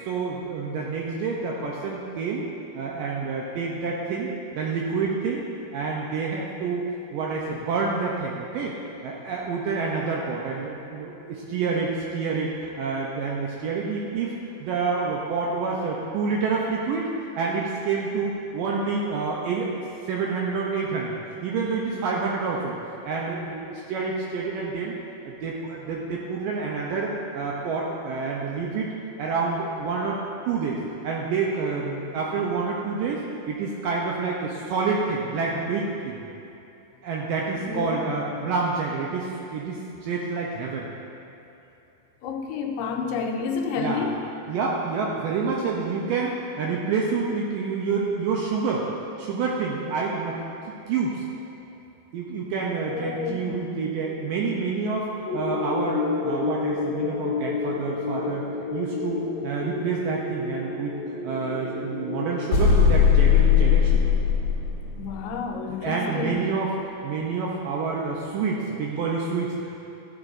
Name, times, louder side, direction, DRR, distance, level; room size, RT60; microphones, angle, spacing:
voice 1, 0.0-2.4 2.7-5.4 5.7-6.8 7.1-8.7 9.0-14.3 14.6-19.7 20.1-22.8 23.1-25.0 25.3-28.9 29.2-36.2 37.0-40.9 43.8-44.0 44.5-48.9 49.2-51.2 52.1-58.4 58.7-61.0 61.2-64.1 65.8-66.7 67.0-69.8, right 4 dB, 80° right, -3 dB, 2.0 m, -28 dB
voice 2, 42.2-44.2 52.9-53.6 65.0-66.4, left 5 dB, 85° left, 3 dB, 2.6 m, -30 dB
sound 1, 55.3-62.8, left 4 dB, 65° left, 1.8 m, -30 dB
sound 2, 62.5-65.2, left 7 dB, 50° left, 1.5 m, -19 dB
14.0 x 9.1 x 2.6 m, 2.8 s
omnidirectional pair, 4.6 m